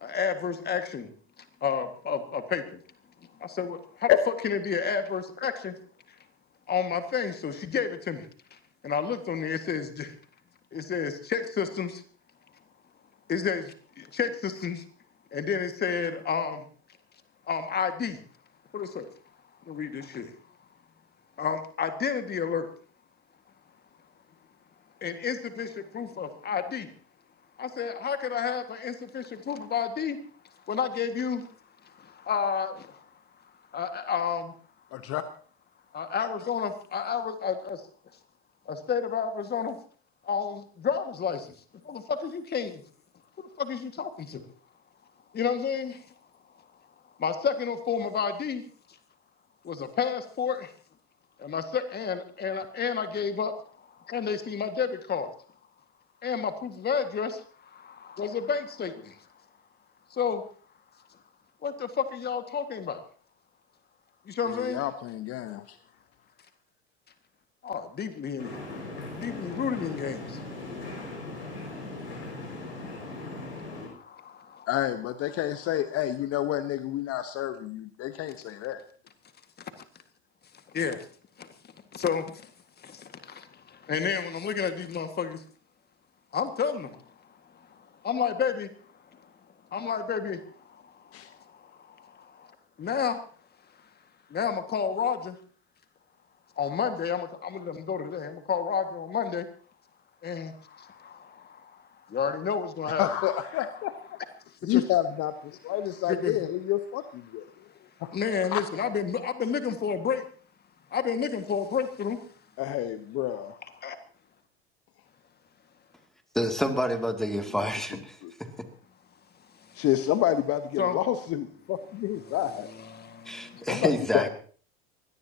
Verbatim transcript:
adverse action uh, of, of paper. I said, well, how the fuck can it be an adverse action on my thing? So she gave it to me. And I looked on there, it says, it says check systems, it says check systems, and then it said um, um, I D. What is it? Let me read this shit. Um, identity alert and insufficient proof of I D. I said, how could I have an insufficient proof of I D when I gave you uh, uh, um, a dra- uh, Arizona, uh, a, a, a state of Arizona um, driver's license? The motherfuckers you came, who the fuck is you talking to? You know what I'm saying? My second form of I D was a passport, and my sec- and and and I gave up, and they see my debit card, and my proof of address was a bank statement. So, what the fuck are y'all talking about? You see what I'm saying? Y'all playing games. Oh, deeply in, deeply rooted in games. Hey, but they can't say, hey, you know what, nigga, we not serving you. They can't say that. Yeah. So, and then when I'm looking at these motherfuckers, I'm telling them, I'm like, baby, I'm like, baby, now, now I'm gonna call Roger on Monday. I'm gonna, I'm gonna let him go today. I'm gonna call Roger on Monday, and you already know what's gonna happen. You have not the slightest idea who you're fucking with. Man, listen, I've been I've been looking for a break. I've been looking for a breakthrough. Hey, bro. There's somebody about to get fired. Shit, somebody about to get so, a lawsuit. Fuck me, bye. Exactly.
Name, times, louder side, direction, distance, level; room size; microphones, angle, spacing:
voice 1, 0.0-1.1 1.4-2.8 3.3-4.2 4.4-5.8 6.1-6.2 6.7-10.2 10.7-12.0 13.3-14.9 15.3-16.7 17.5-18.2 18.7-19.1 19.6-20.4 21.4-22.7 25.0-26.9 27.6-30.2 30.4-31.5 31.8-33.1 33.7-34.5 35.9-37.9 38.7-39.8 40.2-41.5 41.8-42.8 43.4-44.4 45.3-46.1 47.2-49.0 49.6-50.7 51.4-55.3 56.2-59.3 60.1-60.4 61.1-61.2 61.6-63.0 64.3-64.8 67.6-68.6 69.1-70.4 71.8-74.7 79.6-79.7 80.7-81.1 81.4-81.5 81.9-82.5 82.8-85.4 86.3-87.1 87.5-89.3 89.7-92.5 92.8-93.2 93.8-93.9 94.3-95.4 96.6-99.5 100.2-103.1 104.6-104.8 106.1-106.4 108.1-110.3 110.9-112.3 113.8-114.0 119.5-119.8 120.8-121.0 122.2-123.7, left 6 dB, 30° left, 1.9 m, -31 dB
voice 2, 34.9-35.2 64.5-65.8 74.7-78.8 91.1-91.3 103.0-104.2 104.6-107.4 108.0-108.2 108.5-108.6 112.6-113.5 118.2-118.3 119.7-122.7 123.7-124.3, left 13 dB, 45° left, 1.1 m, -28 dB
sound 1, 68.4-73.9, left 2 dB, 90° left, 5.7 m, -39 dB
voice 3, 116.3-118.2 123.2-124.3, equal, ahead, 2.6 m, -28 dB
23.5 x 17.5 x 2.9 m
hypercardioid pair, 80°, 33 cm